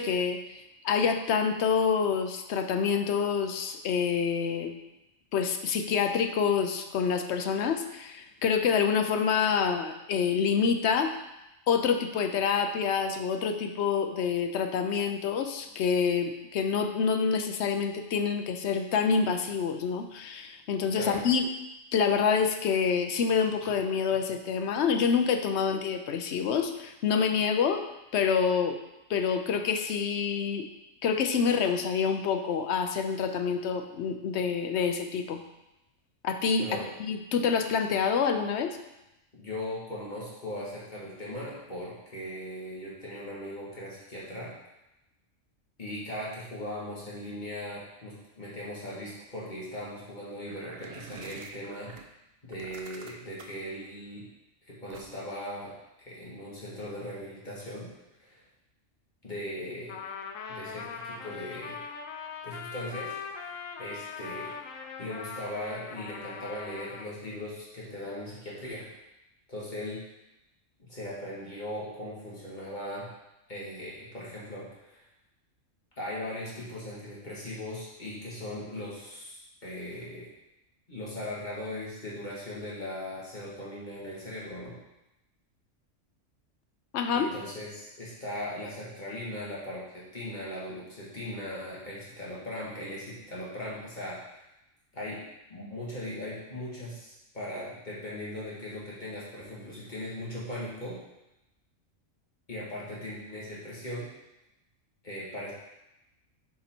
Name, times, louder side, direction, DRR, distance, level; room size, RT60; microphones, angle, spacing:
voice 1, 0.0-4.8 5.3-11.1 11.7-21.4 21.9-27.8 28.1-28.8 29.1-30.7 31.0-35.4 36.2-36.7 37.1-38.8 86.9-87.3, left 6 dB, 65° left, 6 dB, 0.8 m, -27 dB
voice 2, 39.3-44.5 45.8-52.0 52.4-54.3 54.6-57.9 58.2-58.4 59.2-60.0 60.5-61.9 62.4-64.5 65.0-68.8 69.5-70.1 70.8-73.1 73.5-75.0 76.0-80.3 80.9-84.8 87.1-94.2 94.9-95.2 95.5-101.0 102.5-104.1 105.0-105.5, left 1 dB, 35° left, -7 dB, 1.8 m, -39 dB
sound 1, 50.4-52.0 52.5-53.6 54.9-55.3, right 5 dB, 60° right, 0.8 m, -47 dB
Trumpet, 59.9-67.1, left 6 dB, 85° left, 1.1 m, -41 dB
6.5 x 4.1 x 4.4 m, 0.92 s
omnidirectional pair, 1.3 m